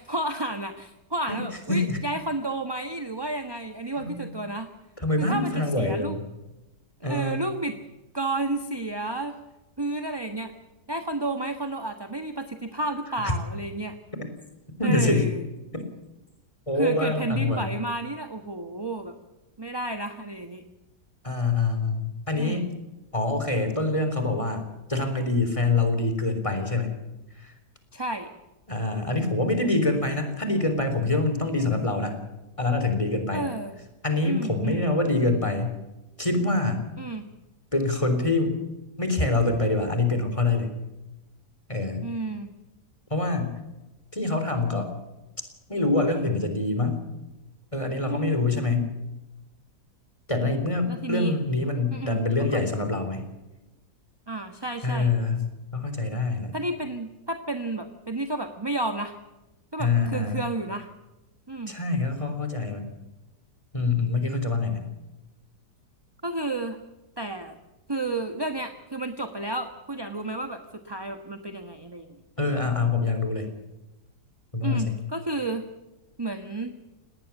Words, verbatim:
พ่ออ่านอ่ะพ่ออ่านแล้วแบบเฮ้ยย้ายคอนโดไหมหรือว่ายังไงอันนี้ว่าพี่ส่วนตัวนะทำไมถ้ามันจะเสียลูกเออลูกบิดกรเสียพื้นอะไรอย่างเงี้ยย้ายคอนโดไหมคอนโดอาจจะไม่มีประสิทธิภาพหรือเปล่าอะไรเงี้ยเออเกิดเกิดแผ่นดินไหวมานี่นะโอ้โหแบบไม่ได้นะอะไรอย่างงี้อ่าอันนี้อ๋อโอเคต้นเรื่องเขาบอกว่าจะทำไงดีแฟนเราดีเกินไปใช่ไหมใช่อ่าอันนี้ผมว่าไม่ได้ดีเกินไปนะถ้าดีเกินไปผมคิดว่ามันต้องดีสำหรับเรานะอันนั้นถึงดีเกินไปอันนี้ผมไม่ได้ว่าดีเกินไปคิดว่าเป็นคนที่ไม่แคร์เราเกินไปดีกว่าอันนี้เป็นของเขาได้เลยเออเพราะว่าที่เขาทำก็ไม่รู้ว่าเรื่องอื่นมันจะดีมั้งเอออันนี้เราก็ไม่รู้ใช่ไหมแต่ในเมื่อเรื่องนี้มันดันเป็นเรื่องใหญ่สำหรับเราไหมอ่าใช่ใช่ก็เข้าใจได้ถ้านี่เป็นถ้าเป็นแบบเป็นนี่ก็แบบไม่ยอมนะก็แบบเคืองๆอยู่นะใช่แล้วเขาเข้าใจมันอืมเมื่อกี้เขาจะว่าไงนะก็คือแต่คือเรื่องเนี้ยคือมันจบไปแล้วคุณอยากรู้ไหมว่าแบบสุดท้ายแบบมันเป็นยังไงอะไรอย่างเงี้ยเอออ่าผมอยากรู้เลยอืมก็คือเหมือน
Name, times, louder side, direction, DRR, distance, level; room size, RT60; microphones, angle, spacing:
voice 1, 0.0-4.7 5.2-6.2 7.0-7.7 8.1-9.4 9.8-10.5 10.9-14.0 14.8-15.4 16.8-19.1 19.6-20.6 22.3-22.7 27.9-28.3 33.3-33.7 34.2-34.9 37.0-37.2 42.0-42.5 48.1-48.4 50.9-51.3 51.9-52.6 54.3-55.1 56.5-59.1 59.7-60.9 61.5-61.7 66.2-66.8 67.2-67.6 67.9-72.2 74.6-75.6 76.2-76.8, right 2 dB, 15° right, 7 dB, 1.2 m, -31 dB
voice 2, 1.7-2.0 4.0-4.2 5.0-6.2 7.0-7.4 13.2-13.3 14.2-14.3 14.8-15.3 15.7-15.8 16.7-17.8 21.2-22.7 23.1-24.6 24.9-27.0 27.3-27.5 28.7-32.1 32.6-33.5 34.0-35.8 36.2-36.9 37.7-38.6 39.0-40.8 41.7-42.1 43.1-43.5 44.1-44.9 45.7-47.0 47.7-48.9 50.3-53.3 54.8-55.5 55.7-56.6 59.8-60.4 61.7-62.9 63.7-64.8 72.4-73.5 74.5-75.0, left 3 dB, 15° left, 7 dB, 3.8 m, -25 dB
19.0 x 19.0 x 7.2 m, 1.0 s
omnidirectional pair, 1.8 m